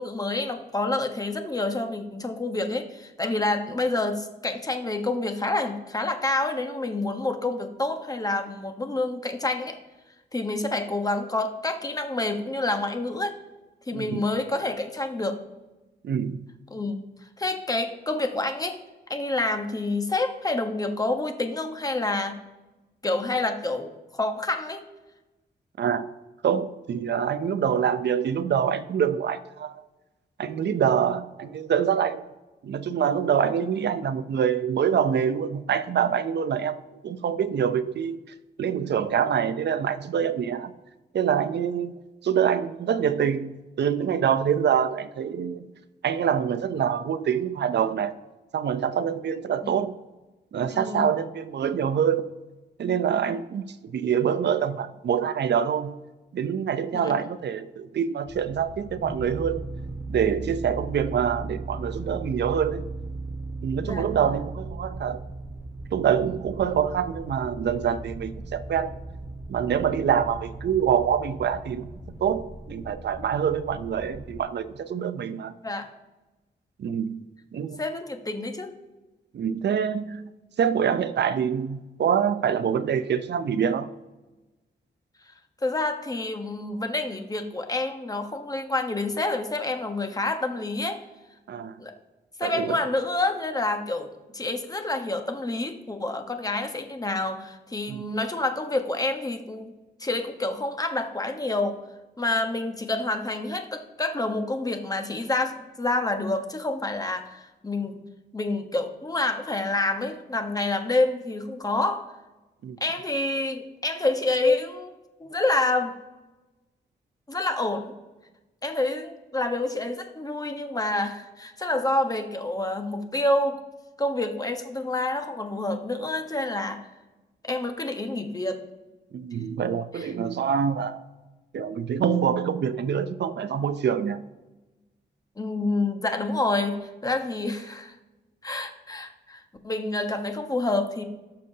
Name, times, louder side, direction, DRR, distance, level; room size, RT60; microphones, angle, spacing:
voice 1, 0.0-9.8 10.3-13.4 13.9-15.4 16.7-17.0 17.4-18.8 19.1-22.4 23.0-24.8 49.6-49.8 50.7-51.1 56.9-57.1 63.8-64.1 75.6-75.9 77.8-78.7 85.6-91.0 91.8-91.9 92.4-99.7 100.0-101.8 102.2-108.0 108.3-112.1 112.8-114.9 115.2-115.9 117.3-117.9 118.6-123.6 124.0-126.9 127.4-128.6 129.3-129.4 129.9-130.1 135.4-137.9 138.4-141.1, left 2 dB, 20° left, 6 dB, 1.1 m, -28 dB
voice 2, 13.9-14.2 16.0-16.5 25.8-26.1 26.4-29.8 30.4-32.2 32.6-36.8 37.0-38.2 38.6-40.7 41.1-41.9 42.2-45.7 46.0-48.1 48.5-50.0 50.5-52.3 52.8-56.0 56.3-59.7 60.1-62.9 63.6-65.2 65.9-69.0 69.5-71.9 72.2-75.5 76.8-77.2 77.5-77.8 79.3-80.3 80.6-83.9 91.5-91.8 92.4-92.8 97.9-98.0 112.6-112.8 129.1-131.0 131.5-134.2, right 8 dB, 75° right, 13 dB, 0.6 m, -25 dB
sound 1, 58.3-74.4, right 2 dB, 10° right, 1.6 m, -37 dB
17.5 x 6.6 x 2.8 m, 1.1 s
cardioid pair, 80°, 18 cm